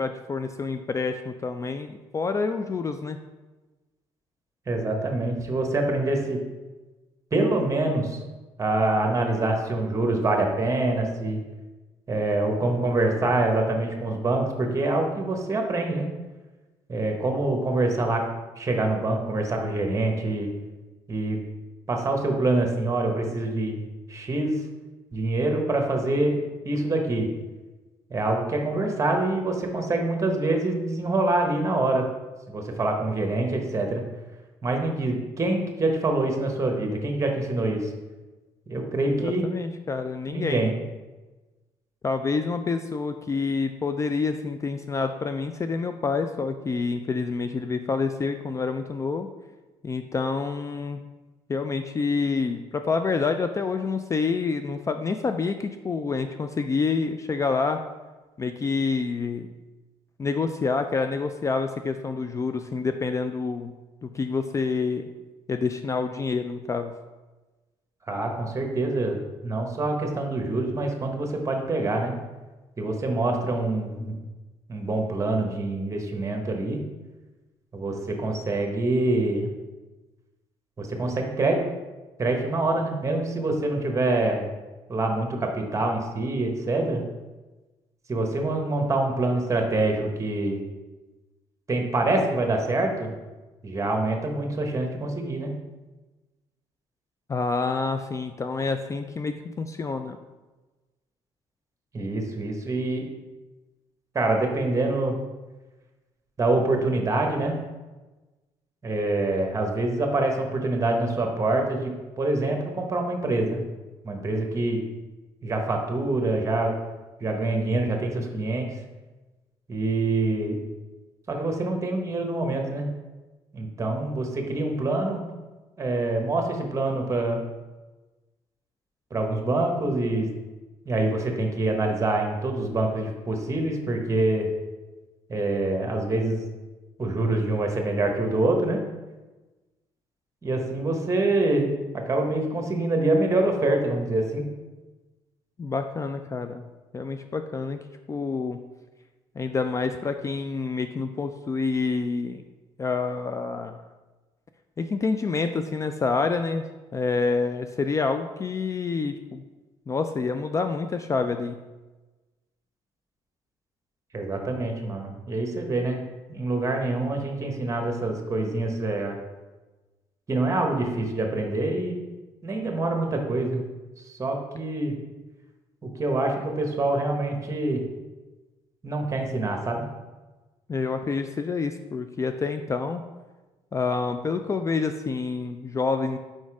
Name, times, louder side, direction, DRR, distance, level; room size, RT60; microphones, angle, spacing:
voice 1, 0.0-3.2 39.1-40.6 42.0-49.3 49.8-51.1 51.5-57.8 58.4-59.5 60.2-63.7 64.0-65.0 65.5-66.9 97.3-100.2 145.6-146.7 146.9-148.6 149.4-152.4 152.8-153.8 154.8-156.6 156.9-159.4 159.9-161.6 180.7-183.0 183.7-186.2, left 4 dB, 30° left, 7 dB, 0.3 m, -27 dB
voice 2, 4.7-6.4 7.3-8.2 8.6-11.4 12.1-16.0 16.9-18.2 18.6-20.5 21.1-21.4 21.9-23.8 24.1-24.5 25.1-26.4 26.6-27.3 28.1-32.0 32.5-34.0 34.6-37.8 38.7-39.5 40.3-40.7 68.1-69.2 69.4-72.2 72.8-74.1 74.7-76.8 77.7-79.5 80.8-81.6 82.2-84.5 84.9-87.0 88.1-90.6 91.7-93.1 93.6-95.5 101.9-103.1 104.1-105.1 106.4-107.5 108.8-113.6 114.0-114.8 115.4-116.7 117.2-118.7 119.7-120.6 121.3-122.9 123.5-125.2 125.8-127.4 129.1-130.3 130.9-134.5 135.3-136.5 137.0-138.8 140.4-141.7 142.1-144.4 164.1-166.0 166.3-169.2 170.3-172.0 172.4-173.6 174.2-174.9 175.8-177.8 178.8-179.8, right 2 dB, 30° right, 3 dB, 1.1 m, -25 dB
5.0 x 4.1 x 4.7 m, 1.2 s
cardioid pair, 85°, 11 cm